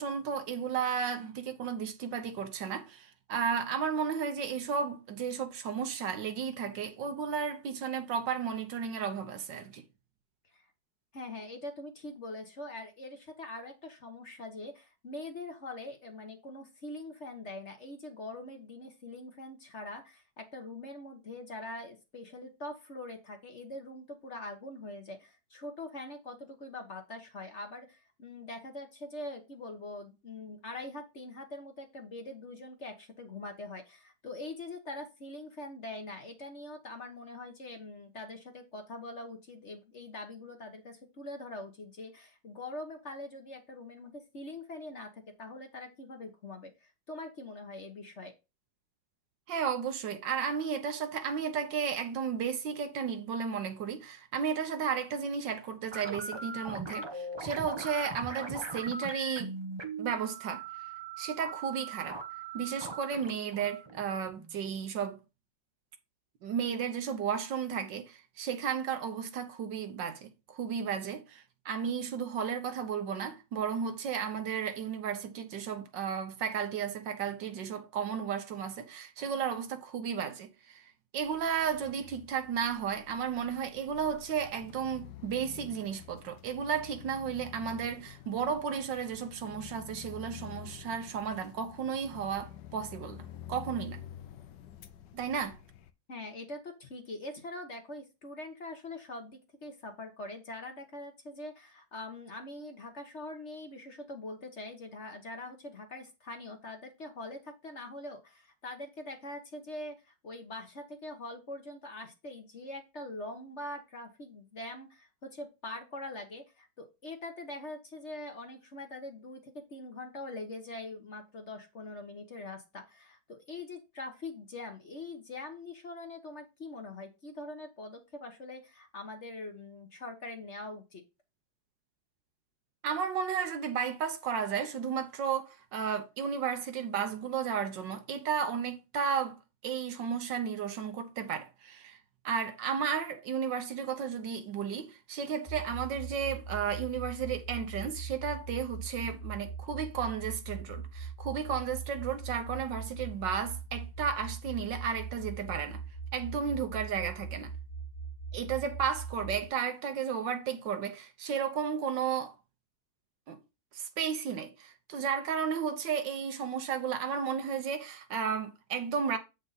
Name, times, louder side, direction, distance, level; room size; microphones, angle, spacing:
voice 1, 0.0-9.8 49.5-59.5 60.0-60.6 61.2-62.2 62.5-65.2 66.4-80.8 81.1-94.0 95.1-95.6 132.8-139.4 139.6-142.0 142.2-155.8 156.1-157.5 158.3-162.3 163.3-163.4 163.7-169.2, right 7 dB, 75° right, 1.6 m, -33 dB
voice 2, 11.1-48.3 96.1-131.0, left 2 dB, 40° left, 1.4 m, -43 dB
sound 1, 55.9-64.8, right 3 dB, 40° right, 0.4 m, -41 dB
sound 2, 81.2-95.9, left 10 dB, 75° left, 1.3 m, -49 dB
sound 3, 145.5-159.5, right 5 dB, 20° left, 0.8 m, -41 dB
8.3 x 5.2 x 4.1 m
omnidirectional pair, 2.0 m